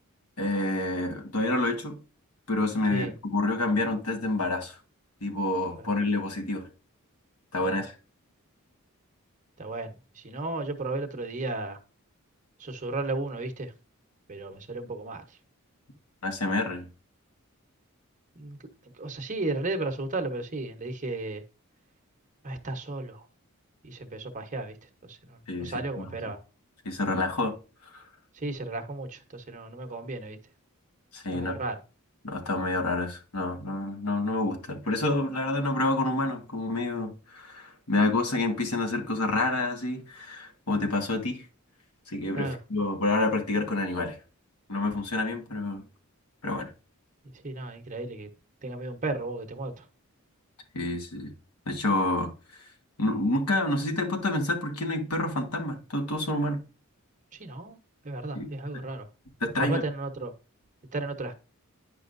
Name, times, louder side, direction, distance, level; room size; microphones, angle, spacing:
voice 1, 0.4-2.0 2.5-4.7 5.2-6.7 7.5-7.9 16.2-16.9 25.5-26.1 26.8-27.5 27.9-28.0 31.1-31.6 32.2-41.4 42.1-44.2 44.7-45.8 46.4-46.7 50.7-51.3 51.7-52.3 53.0-56.6 58.3-58.5 58.7-58.8 59.4-59.8, left 2 dB, 90° left, 1.5 m, -28 dB
voice 2, 9.6-11.8 12.6-13.7 14.3-15.2 18.4-18.6 19.0-21.4 22.4-23.3 23.8-24.7 25.0-26.4 28.3-30.4 31.3-31.8 42.3-42.6 47.4-48.3 48.6-49.8 57.3-57.8 58.0-59.1 59.6-60.3 60.9-61.4, right 2 dB, 35° right, 0.9 m, -34 dB
9.9 x 5.3 x 2.6 m
head